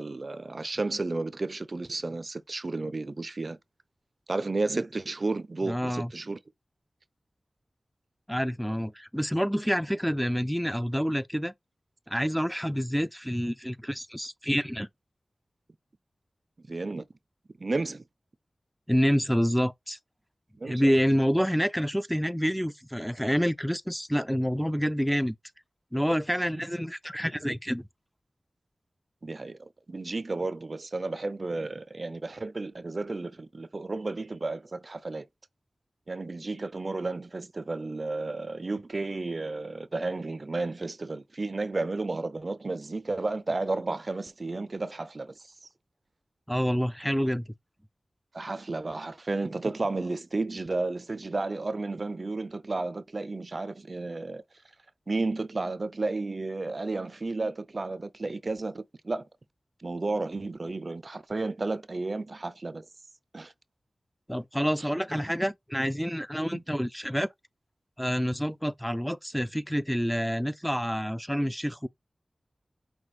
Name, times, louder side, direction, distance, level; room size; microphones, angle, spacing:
voice 1, 0.0-3.6 4.3-6.4 16.7-17.0 17.6-18.0 20.6-20.8 26.6-26.7 29.2-35.3 36.1-45.3 48.3-54.4 55.1-59.2 59.8-62.9 63.3-63.5 66.5-66.6, right 3 dB, 55° right, 0.5 m, -32 dB
voice 2, 5.6-6.1 8.3-11.5 12.1-14.9 18.9-20.0 20.7-25.3 25.9-27.8 46.5-47.5 64.3-67.3 68.0-71.9, equal, ahead, 0.4 m, -28 dB
5.9 x 2.3 x 3.2 m
cardioid pair, 40°, 0 cm